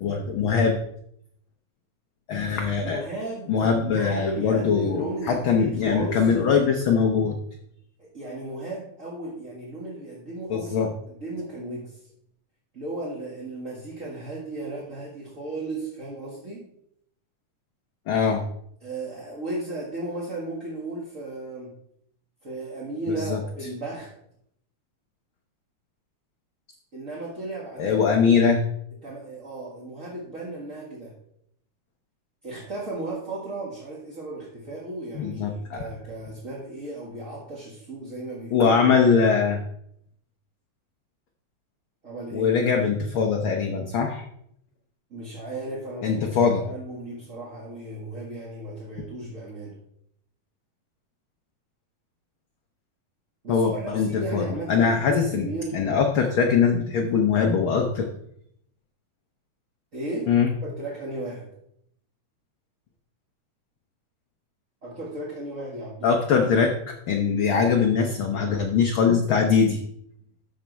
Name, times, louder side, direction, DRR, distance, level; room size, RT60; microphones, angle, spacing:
voice 1, 0.0-0.8 2.3-3.0 3.5-7.3 10.5-10.9 18.1-18.4 23.1-23.4 27.8-28.6 35.1-35.8 38.5-39.6 42.3-44.2 46.0-46.6 53.5-55.5 55.7-58.1 60.3-60.5 66.0-69.8, left 6 dB, 65° left, 2 dB, 1.3 m, -22 dB
voice 2, 2.8-6.3 8.0-12.1 12.7-16.7 18.8-21.8 22.4-24.1 26.9-28.0 29.0-31.2 32.4-38.8 42.0-42.5 45.1-46.2 46.6-49.8 53.4-55.8 59.9-60.3 60.6-61.5 64.8-66.1, right 2 dB, 30° right, -4 dB, 1.7 m, -35 dB
13.0 x 5.2 x 4.7 m, 0.71 s
omnidirectional pair, 3.4 m